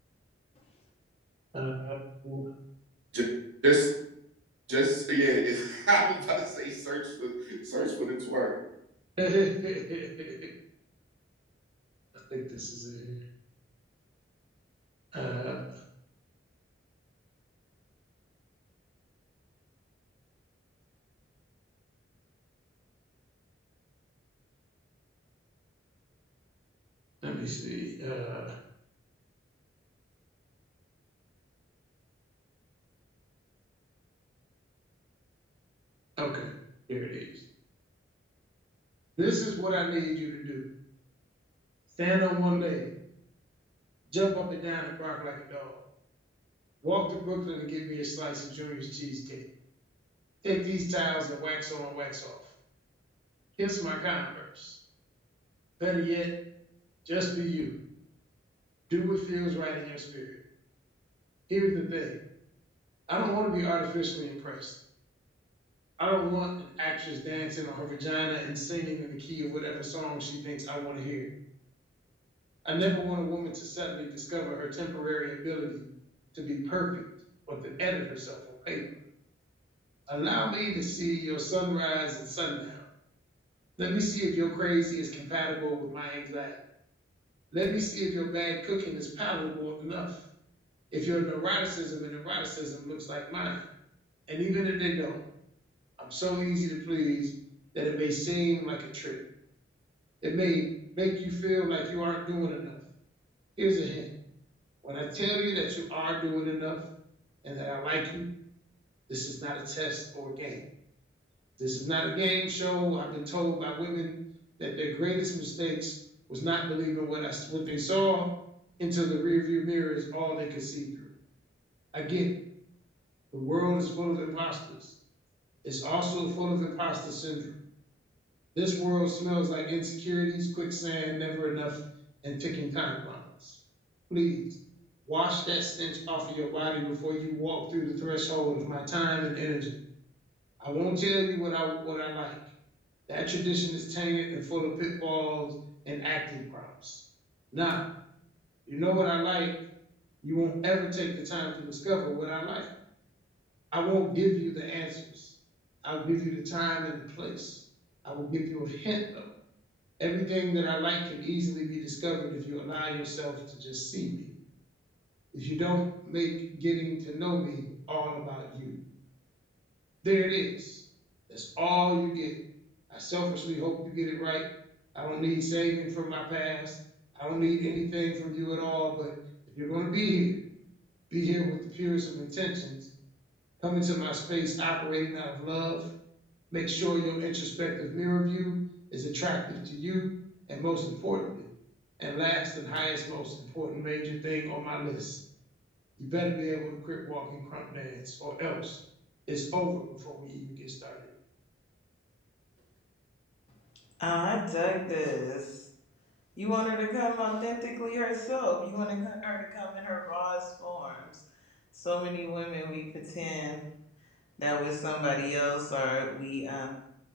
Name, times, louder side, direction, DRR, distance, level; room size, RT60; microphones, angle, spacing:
voice 1, 1.5-1.9 2.2-2.4 9.2-10.3 12.3-13.2 15.1-15.8 27.2-28.6 36.2-36.5 36.9-37.4 39.2-40.6 42.0-42.9 44.1-45.8 46.8-49.4 50.4-52.4 53.6-54.8 55.8-56.3 57.1-57.7 58.9-60.3 61.5-62.2 63.1-64.7 66.0-71.3 72.6-75.8 76.3-77.0 77.5-78.8 80.1-82.8 83.8-86.6 87.5-90.2 90.9-93.6 94.3-95.2 96.0-97.3 97.7-99.2 100.2-100.6 101.0-102.8 103.6-104.0 104.8-106.8 107.4-108.2 109.1-110.6 111.6-114.1 114.6-115.9 116.3-118.3 118.8-121.1 121.9-122.3 123.3-124.9 125.6-127.5 128.6-131.8 132.2-133.6 134.1-134.4 135.1-139.8 140.6-142.3 143.1-145.5 145.9-147.0 147.5-147.8 148.7-149.5 150.2-152.6 153.7-155.3 155.8-157.6 158.0-159.3 160.0-164.3 165.3-168.7 170.0-170.8 171.3-172.4 172.9-174.4 174.9-176.8 177.1-179.1 179.6-180.4 181.1-182.7 183.6-185.9 186.5-188.5 188.9-190.1 190.5-191.5 192.0-195.2 196.0-198.8 199.3-201.1, right 1 dB, 30° right, -3 dB, 0.6 m, -31 dB
voice 2, 4.7-8.5, right 1 dB, 75° right, -2 dB, 0.7 m, -27 dB
voice 3, 204.0-205.6 206.4-211.1 211.8-213.7 214.4-216.7, left 1 dB, 35° left, -1 dB, 0.5 m, -32 dB
2.5 x 2.0 x 2.5 m, 0.73 s
head